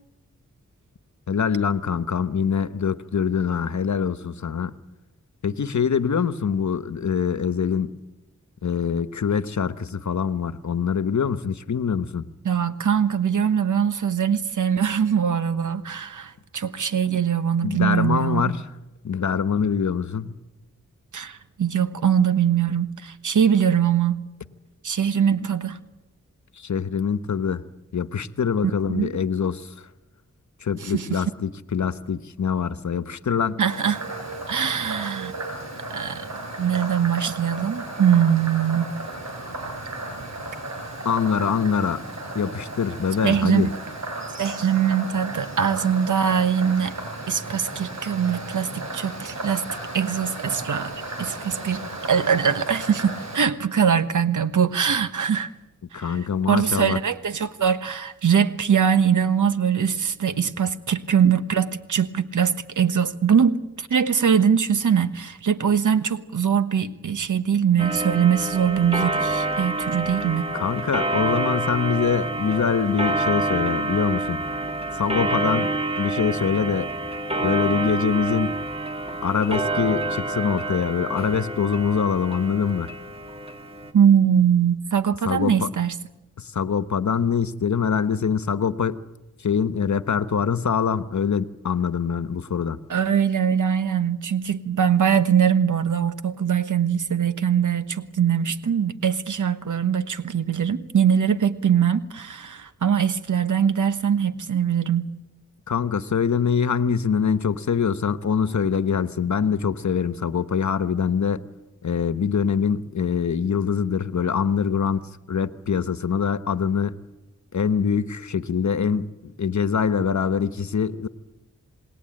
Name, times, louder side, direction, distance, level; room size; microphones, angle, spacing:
voice 1, 1.3-4.8 5.4-8.0 8.6-12.2 17.6-18.6 19.0-20.4 26.6-27.6 27.9-29.7 30.6-33.6 41.0-42.0 42.3-43.7 55.9-57.0 70.5-74.4 74.9-76.9 77.4-78.6 79.2-82.9 85.2-85.7 86.4-89.0 89.4-92.8 105.7-111.4 111.8-117.0 117.5-121.1, left 6 dB, 70° left, 1.2 m, -24 dB
voice 2, 12.4-18.5 21.1-24.2 24.8-25.8 28.9-29.2 30.8-31.2 33.6-34.0 34.5-35.3 35.9-36.3 36.6-38.9 43.2-43.6 44.4-47.0 47.3-49.6 49.9-50.9 51.2-51.8 52.1-55.5 55.9-56.1 56.5-70.5 83.9-86.0 92.9-105.1, right 8 dB, 90° right, 1.3 m, -22 dB
Frog, 33.7-53.4, right 2 dB, 65° right, 5.3 m, -35 dB
Clock, 67.8-83.9, right 2 dB, 20° right, 2.5 m, -27 dB
27.5 x 20.0 x 8.9 m
wide cardioid pair, 65°, 30 cm